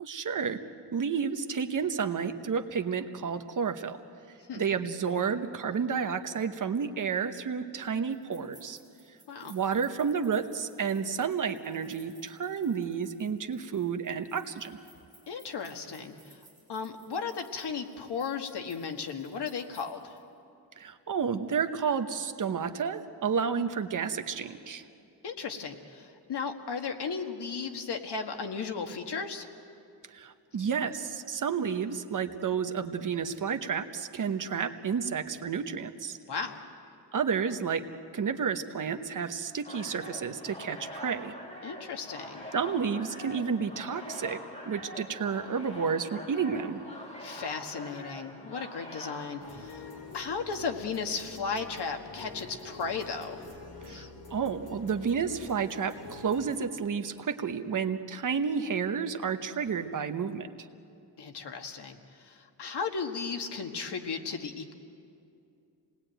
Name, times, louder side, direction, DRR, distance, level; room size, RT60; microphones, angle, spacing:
voice 1, 0.0-0.6 0.9-4.0 4.5-8.8 9.4-14.8 20.8-24.8 30.1-36.2 37.1-37.9 38.1-41.3 42.5-46.8 53.8-60.5, right 6 dB, 50° right, 8 dB, 1.1 m, -31 dB
Rattling keys sound (from left to right), 8.1-20.2, right 2 dB, 10° right, 7.1 m, -60 dB
voice 2, 15.3-16.4 16.7-20.2 23.6-23.7 25.2-29.5 30.6-30.7 36.3-36.6 41.6-42.5 47.2-49.9 50.1-53.4 53.9-54.1 61.2-64.7, left 5 dB, 80° left, 4 dB, 1.8 m, -35 dB
sound 1, 39.6-50.1, equal, 15° left, 2.3 m, -44 dB
sound 2, 49.4-56.7, left 3 dB, 60° left, 4.3 m, -46 dB
27.5 x 19.5 x 9.1 m, 2.6 s
wide cardioid pair, 170°, 40 cm